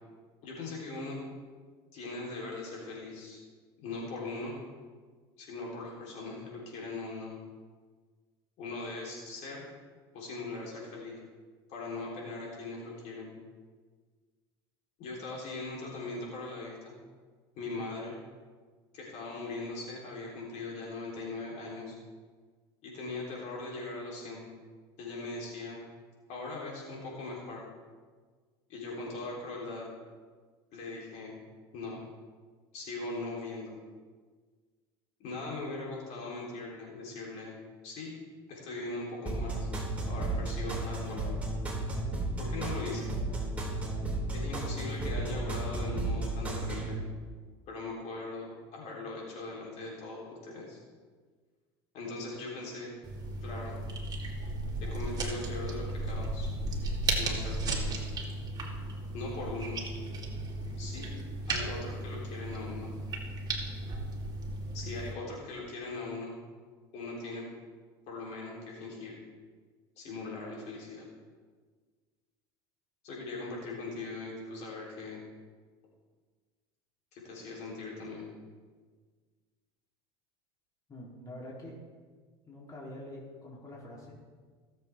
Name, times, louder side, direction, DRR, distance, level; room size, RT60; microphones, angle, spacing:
voice 1, 0.4-1.2 1.9-3.4 3.8-4.5 5.4-7.3 8.6-9.6 10.1-11.2 11.7-13.3 15.0-16.9 17.5-18.1 18.9-22.0 22.8-24.5 25.0-25.8 26.3-27.6 28.7-29.8 30.7-31.3 31.7-32.0 32.7-33.7 35.2-37.5 37.8-38.1 38.5-39.7 40.1-41.3 42.4-43.1 44.3-47.0 47.7-50.8 51.9-52.9 53.4-53.8 54.8-56.5 57.2-58.0 59.1-59.8 60.8-61.1 61.5-62.9 64.7-66.3 66.9-67.4 68.1-69.2 70.0-71.1 73.0-75.2 77.1-78.3, left 3 dB, 60° left, -3 dB, 3.8 m, -40 dB
sound 1, 39.3-46.9, right 2 dB, 10° right, 3.8 m, -33 dB
sound 2, 53.0-65.1, right 2 dB, 30° right, 2.3 m, -35 dB
voice 2, 80.9-81.8 82.4-84.2, left 1 dB, 25° left, -4 dB, 3.5 m, -45 dB
18.0 x 7.5 x 3.7 m, 1.5 s
hypercardioid pair, 90°, 13 cm